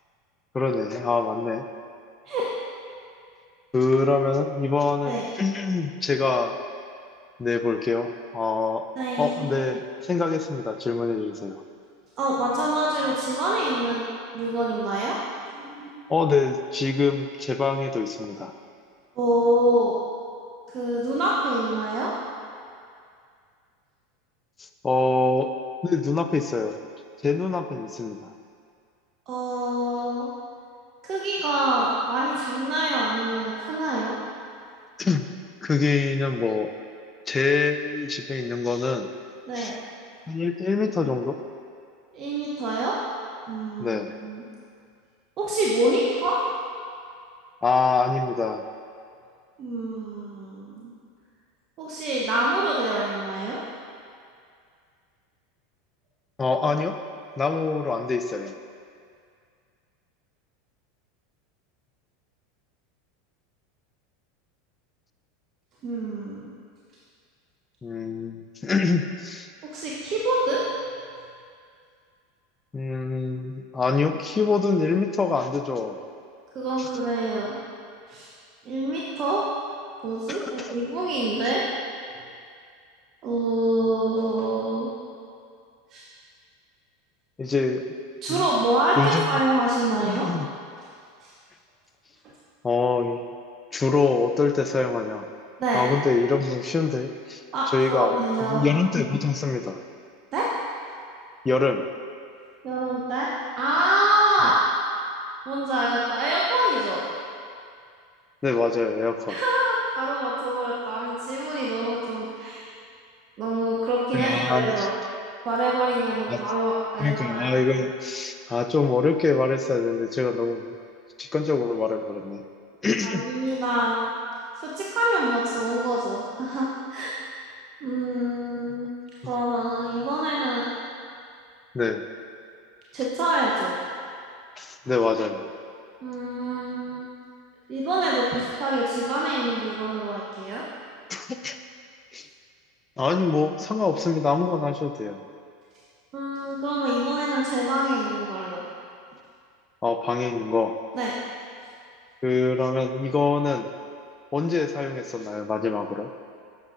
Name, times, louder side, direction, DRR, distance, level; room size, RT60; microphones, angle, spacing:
voice 1, 0.5-1.6 3.7-6.6 7.4-8.9 9.2-11.6 16.1-18.5 24.6-25.5 25.8-26.8 27.2-28.3 35.0-35.3 35.6-36.7 37.3-39.1 39.5-39.8 40.3-41.4 43.8-44.1 47.6-48.6 56.4-57.0 57.4-58.5 67.8-69.5 72.7-76.0 76.8-76.9 80.3-80.7 87.4-87.9 88.3-88.5 89.0-89.4 90.1-90.5 92.6-93.2 93.7-95.3 95.7-97.4 97.7-99.8 101.4-101.8 104.4-104.5 108.4-109.4 114.1-114.9 116.3-116.4 117.0-120.6 121.2-122.4 122.8-123.2 131.7-132.0 134.6-135.5 141.1-141.6 142.1-142.3 143.0-145.2 149.8-150.8 152.2-153.7 154.3-156.1, left 4 dB, 20° left, 7 dB, 0.5 m, -25 dB
voice 2, 9.0-9.5 12.2-14.0 14.3-15.2 15.5-16.0 19.2-20.0 20.7-22.1 29.3-30.3 31.0-34.1 39.5-39.8 42.1-43.0 43.5-44.4 45.4-46.4 49.6-50.9 51.8-53.6 65.8-66.5 69.7-70.6 76.5-77.5 78.1-78.3 78.7-79.4 80.0-81.6 83.2-84.9 85.9-86.0 88.2-90.3 91.2-91.3 95.6-95.8 97.5-98.7 100.3-100.5 102.6-104.6 105.5-107.0 109.3-112.8 113.4-114.9 115.4-117.5 123.0-124.0 124.6-127.1 127.8-128.9 129.2-130.6 132.9-133.8 136.0-137.1 137.7-140.6 146.1-148.6 150.9-151.1, right 1 dB, 45° right, -4 dB, 0.9 m, -25 dB
8.0 x 7.2 x 2.6 m, 2.3 s
hypercardioid pair, 90°, 0 cm